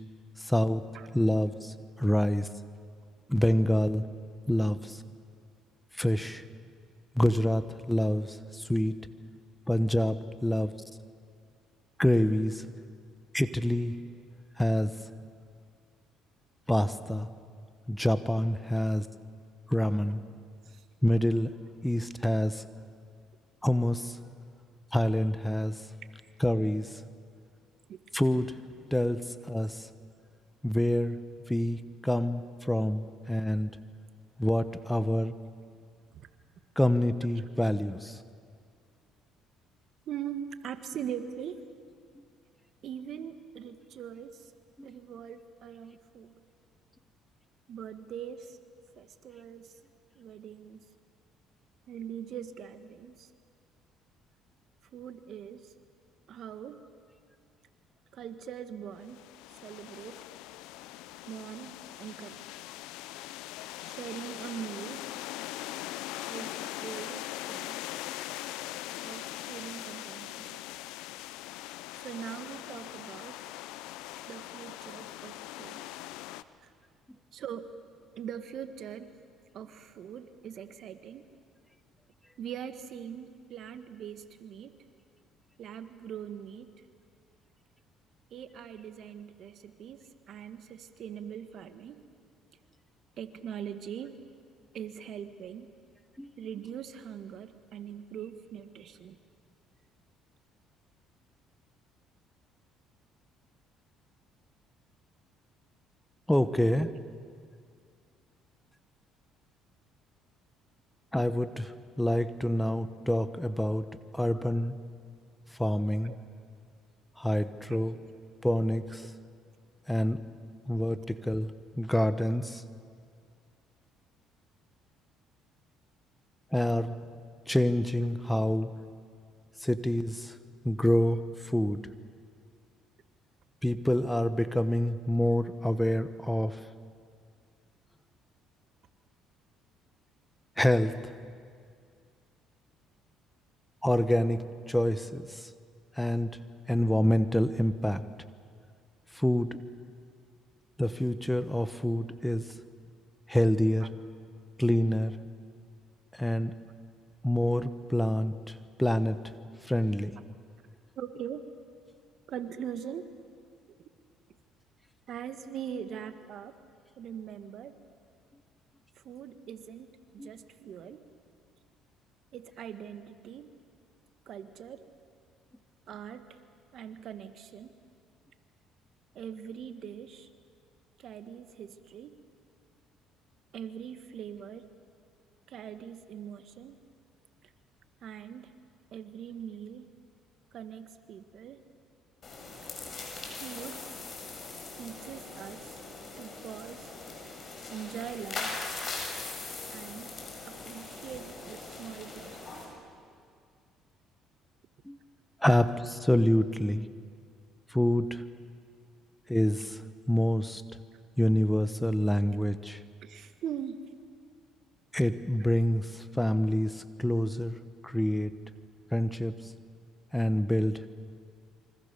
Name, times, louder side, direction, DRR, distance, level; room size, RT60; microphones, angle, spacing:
voice 1, 0.4-0.8 1.1-2.5 3.3-4.0 4.5-5.0 5.9-6.4 7.1-8.9 9.7-10.7 12.0-12.6 13.3-13.9 14.6-14.9 16.7-17.3 17.9-19.1 19.7-20.2 21.0-21.5 21.8-22.6 23.6-24.2 24.9-25.9 26.4-27.0 28.1-28.5 28.9-29.9 30.6-31.2 31.5-33.7 34.4-35.3 36.8-38.2 44.8-44.9 96.2-96.3 106.3-106.9 111.1-114.8 115.6-116.1 117.2-118.0 118.4-119.1 119.9-120.2 120.7-122.6 126.5-127.0 127.5-128.8 129.6-130.4 130.6-131.8 133.6-136.6 140.6-141.1 143.8-145.5 146.0-146.4 146.7-148.0 149.1-149.6 150.8-152.5 153.3-153.9 154.6-155.2 156.1-156.5 157.2-159.2 159.6-160.1 170.2-170.3 204.9-205.0 205.4-206.9 207.7-208.2 209.3-210.6 211.2-212.8 214.9-218.3 218.9-219.5 220.1-220.9, left 1 dB, 5° left, 12 dB, 1.1 m, -27 dB
voice 2, 40.1-41.6 42.8-44.5 44.8-46.3 47.7-48.6 49.0-49.8 50.1-50.9 51.9-53.3 54.9-55.7 56.3-56.8 58.1-60.2 61.3-62.5 63.8-65.1 66.3-67.8 69.0-70.6 71.9-73.4 74.3-75.9 76.6-76.7 77.3-77.7 78.2-79.1 79.5-81.2 82.4-84.8 85.6-86.7 88.3-92.0 93.2-94.2 94.7-95.7 96.4-99.2 106.8-107.0 116.0-116.2 117.7-118.0 119.0-119.1 153.8-153.9 161.0-161.4 162.3-163.1 165.1-166.5 167.0-167.8 168.9-169.9 170.1-171.0 172.3-173.5 174.2-174.8 175.9-176.4 176.7-177.7 179.1-180.3 181.0-182.2 183.5-184.7 185.5-186.8 188.0-188.5 188.9-189.9 190.5-191.6 193.2-193.8 194.8-195.8 196.2-196.9 197.7-198.6 199.7-200.2 200.4-202.6 205.5-205.6 210.9-211.0 213.0-213.8, right 9 dB, 60° right, 10 dB, 1.6 m, -42 dB
sound 1, 59.0-76.4, left 15 dB, 80° left, 0.7 m, -41 dB
sound 2, 192.2-202.6, left 3 dB, 45° left, 7.4 m, -41 dB
27.0 x 25.0 x 7.0 m, 2.2 s
supercardioid pair, 75°, 0 cm